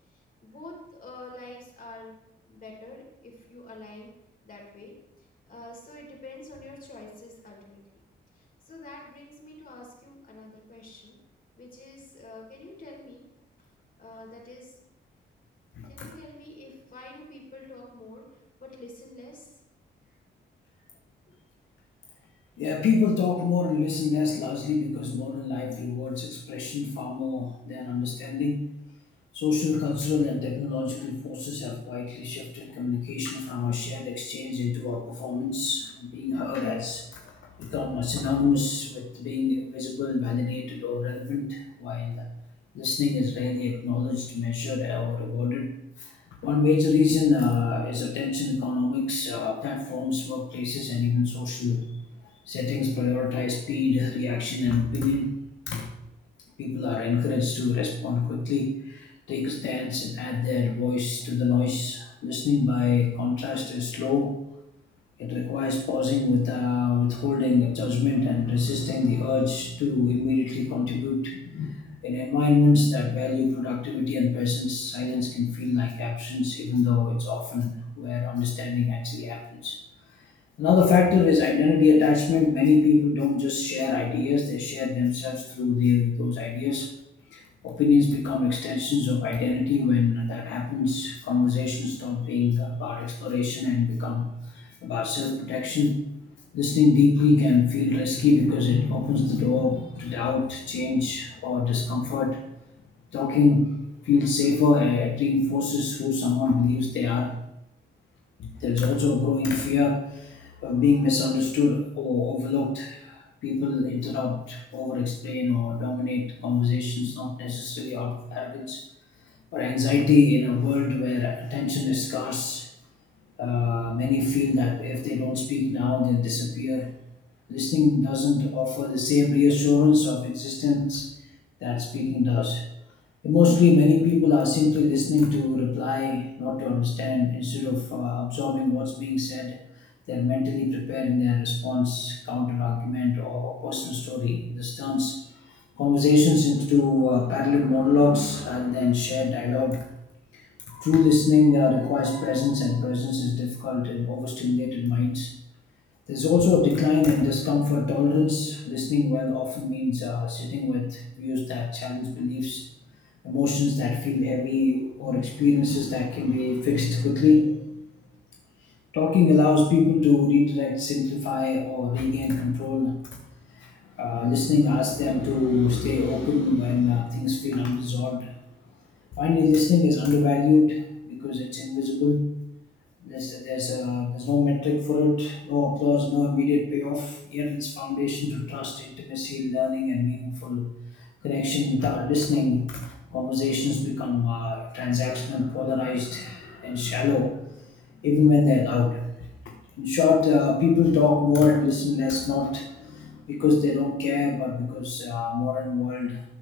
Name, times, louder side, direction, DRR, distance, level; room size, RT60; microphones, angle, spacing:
voice 1, 0.1-2.1 2.5-4.1 4.4-7.8 8.4-11.2 11.6-13.2 14.0-14.8 15.9-18.3 18.6-19.6, left 2 dB, 45° left, -1 dB, 3.8 m, -46 dB
voice 2, 15.8-16.1 22.6-28.6 29.3-42.3 42.7-45.7 46.0-46.2 46.4-51.9 52.5-55.3 55.7-55.9 56.6-64.4 65.2-79.8 80.6-86.9 87.3-96.0 96.5-102.4 103.1-103.7 104.0-107.3 108.4-118.9 119.5-122.7 123.4-126.9 127.5-131.1 131.6-132.6 133.2-149.8 150.3-150.4 150.7-155.3 156.1-162.7 163.2-167.7 168.9-173.2 173.5-178.3 179.2-182.3 183.0-197.6 198.0-199.0 199.4-206.2, left 5 dB, 90° left, 2 dB, 0.9 m, -24 dB
14.0 x 8.2 x 3.3 m, 0.85 s
cardioid pair, 80°, 19 cm